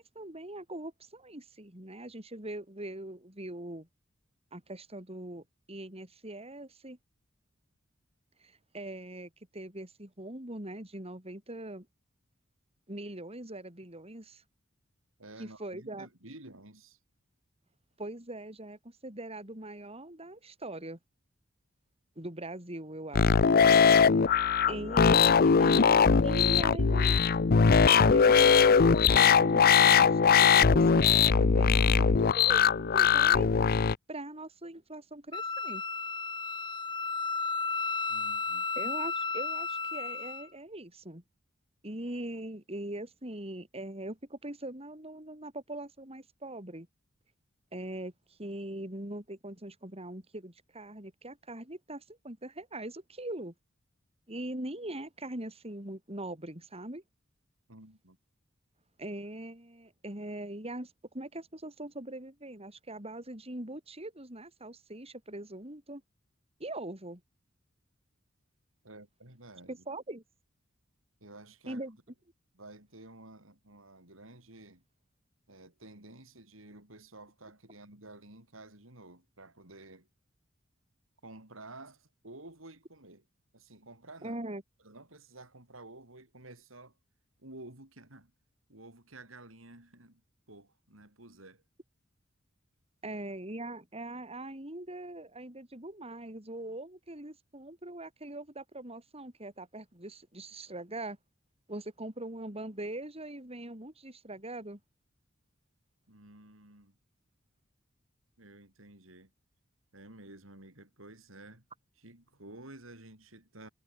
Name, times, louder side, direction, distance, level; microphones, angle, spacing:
voice 1, 0.0-3.9 4.5-7.0 8.4-11.9 12.9-14.4 15.4-16.1 18.0-21.0 22.2-23.4 24.7-27.2 27.9-33.5 34.1-35.8 38.7-41.2 41.8-46.9 47.7-53.5 54.3-57.0 59.0-66.0 66.6-67.2 69.7-70.2 71.7-72.0 84.2-84.6 93.0-101.2 101.7-104.8, right 1 dB, 30° right, 6.5 m, -41 dB
voice 2, 15.2-17.0 38.1-38.6 57.7-58.2 68.8-69.8 71.2-71.8 72.5-74.8 75.5-80.1 81.2-83.2 83.5-84.4 84.8-87.0 87.4-88.3 88.7-90.2 90.5-91.6 93.0-93.2 106.1-107.0 108.4-109.3 109.9-111.6 112.0-113.7, right 2 dB, 85° right, 7.6 m, -51 dB
sound 1, 23.1-33.9, left 6 dB, 50° left, 0.6 m, -21 dB
Wind instrument woodwind instrument, 35.3-40.5, left 4 dB, 25° left, 3.6 m, -33 dB
head